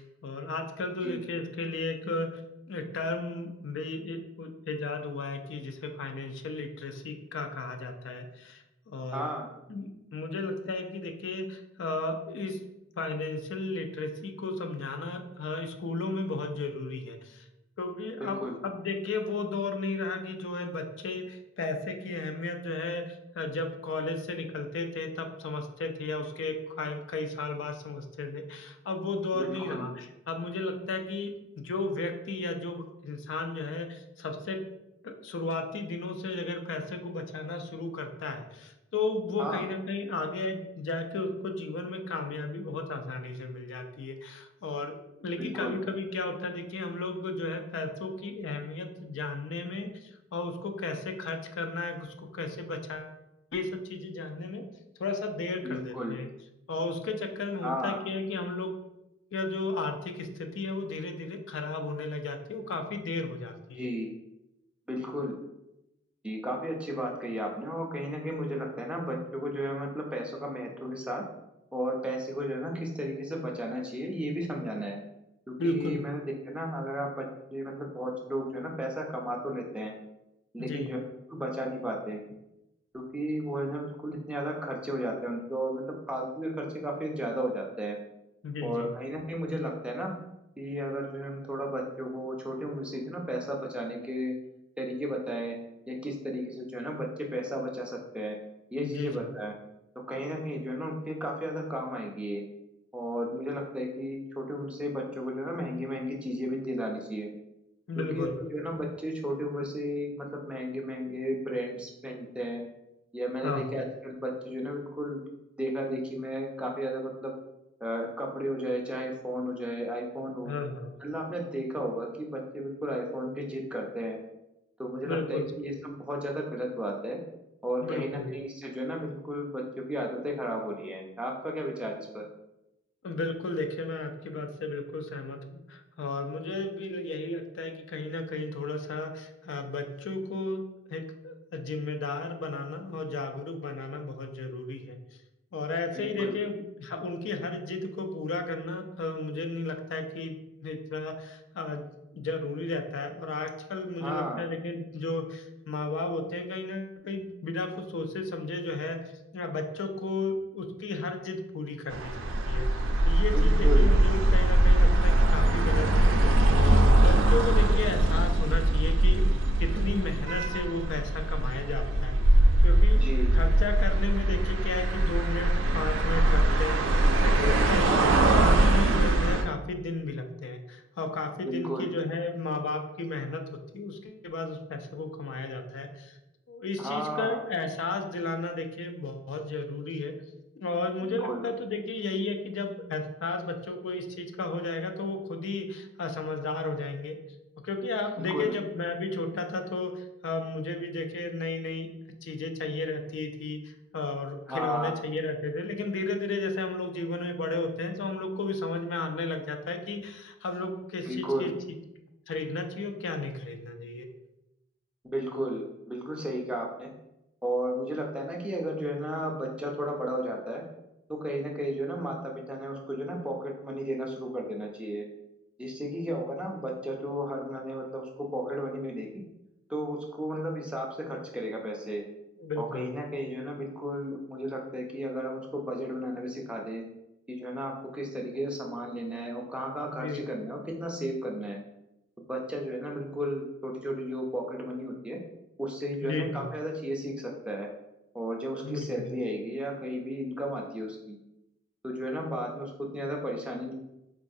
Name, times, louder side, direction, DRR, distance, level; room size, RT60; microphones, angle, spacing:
voice 1, 0.0-2.4 2.7-9.3 9.7-12.6 13.0-17.4 17.8-34.6 35.0-53.1 53.5-54.6 55.0-56.3 56.7-58.7 59.3-63.9 75.6-76.1 80.6-80.9 88.4-88.9 98.8-99.3 107.9-108.4 113.4-113.8 120.4-120.9 125.1-125.5 127.8-128.3 133.0-140.6 140.9-145.0 145.5-159.0 159.3-162.7 163.0-169.3 169.6-172.1 172.6-173.0 173.3-183.4 183.7-186.2 186.5-190.1 190.6-197.2 197.6-201.9 202.2-211.5 212.3-214.1 232.4-232.9 239.9-240.2 246.0-246.5 248.6-249.1, left 3 dB, 75° left, 6 dB, 0.4 m, -34 dB
voice 2, 9.1-9.5 18.2-18.6 29.3-29.9 39.4-39.7 45.4-45.8 55.6-56.2 57.6-58.0 63.8-64.1 64.9-65.4 66.2-71.2 71.7-75.0 75.5-79.9 80.5-81.0 81.3-82.2 82.9-88.0 88.6-90.1 90.6-94.4 94.8-95.6 95.9-98.4 98.7-99.5 100.1-102.4 102.9-107.3 108.0-112.6 113.1-115.2 115.6-117.3 117.8-120.5 121.0-124.2 124.8-127.2 127.6-132.2 145.9-146.3 154.0-154.4 163.3-163.9 173.0-173.4 177.8-178.1 181.4-181.9 186.8-187.4 191.0-191.5 198.2-198.6 204.5-205.0 211.0-211.5 215.1-216.9 217.4-220.6 221.1-225.0 225.6-229.1 229.7-232.0 232.6-236.8 237.3-241.6 242.2-245.2 245.6-247.7 248.1-251.2 251.8-253.7, equal, 5° right, 0 dB, 0.4 m, -34 dB
sound 1, 161.9-179.4, right 1 dB, 90° right, 0.4 m, -22 dB
3.9 x 2.3 x 2.6 m, 0.87 s
head